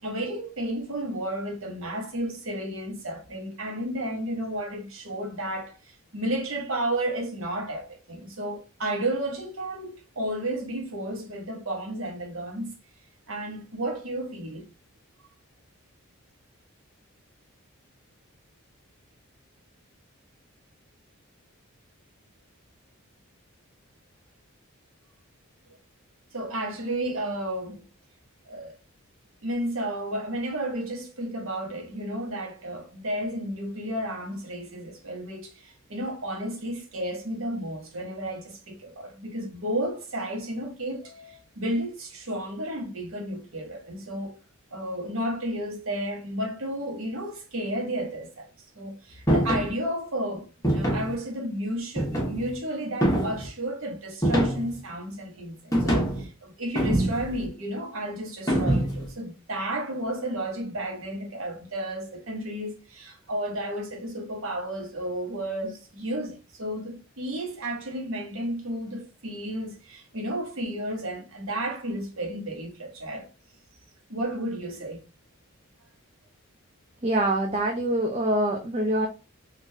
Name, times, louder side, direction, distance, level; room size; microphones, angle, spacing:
voice 1, 0.0-12.7 13.3-14.6 26.3-27.8 28.5-28.7 29.4-44.4 44.7-48.5 48.8-73.3 74.1-75.0, right 1 dB, 65° right, 1.0 m, -32 dB
sound 1, 49.3-49.7 50.6-51.1 52.0-52.5 53.0-53.5 54.2-54.8 55.7-56.2 56.7-57.4 58.5-59.1, right 1 dB, 15° left, 1.1 m, -24 dB
voice 2, 77.0-79.1, right 1 dB, 30° right, 0.5 m, -25 dB
3.6 x 2.5 x 2.6 m
head